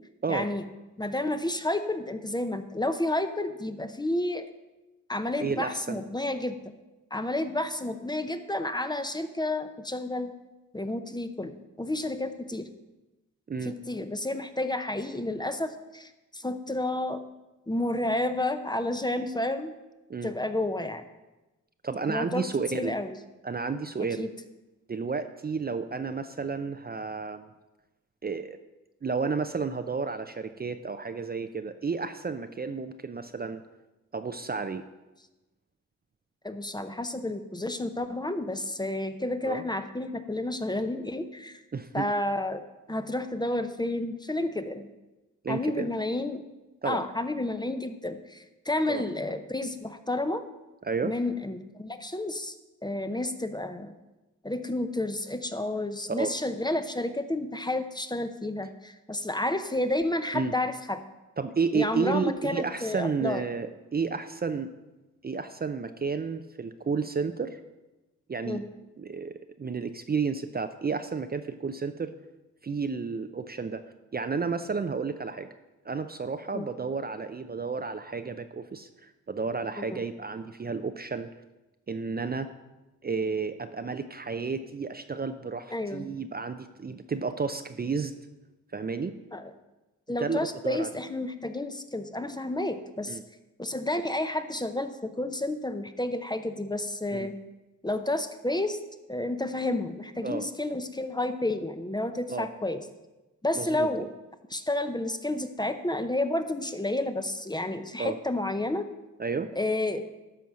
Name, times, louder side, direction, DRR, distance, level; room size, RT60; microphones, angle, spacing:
voice 1, 0.3-0.7 1.0-4.5 5.1-6.6 7.1-10.3 10.7-12.7 13.6-17.2 17.7-19.8 20.2-21.1 22.1-23.2 24.2-24.3 36.4-41.6 41.9-44.9 45.5-46.4 46.8-50.4 51.0-52.6 52.8-53.9 54.4-61.0 61.7-63.4 68.5-68.7 76.5-76.7 79.8-80.0 85.7-86.1 89.3-89.5 90.1-93.2 93.6-97.4 97.8-98.8 99.1-102.8 103.4-104.1 104.5-108.9 109.6-110.0, left 1 dB, 15° left, 9 dB, 0.7 m, -31 dB
voice 2, 5.4-6.0 13.5-13.7 20.1-20.3 21.8-23.0 23.4-24.3 24.9-27.5 28.2-28.6 29.0-33.6 34.1-34.8 39.4-39.6 41.7-42.1 45.4-45.9 46.8-47.0 48.9-49.0 50.8-51.1 56.1-56.3 60.3-60.5 61.4-64.7 65.2-67.6 68.3-68.6 69.0-72.1 72.6-73.8 74.1-75.5 75.9-81.3 81.9-82.5 83.0-88.2 88.7-89.1 90.2-90.9 93.1-93.2 97.1-97.3 100.2-100.4 102.3-102.5 103.6-104.1 108.0-108.1 109.2-109.5, right 5 dB, 30° right, 9 dB, 0.5 m, -31 dB
12.5 x 4.5 x 6.3 m, 1.1 s
cardioid pair, 70°, 33 cm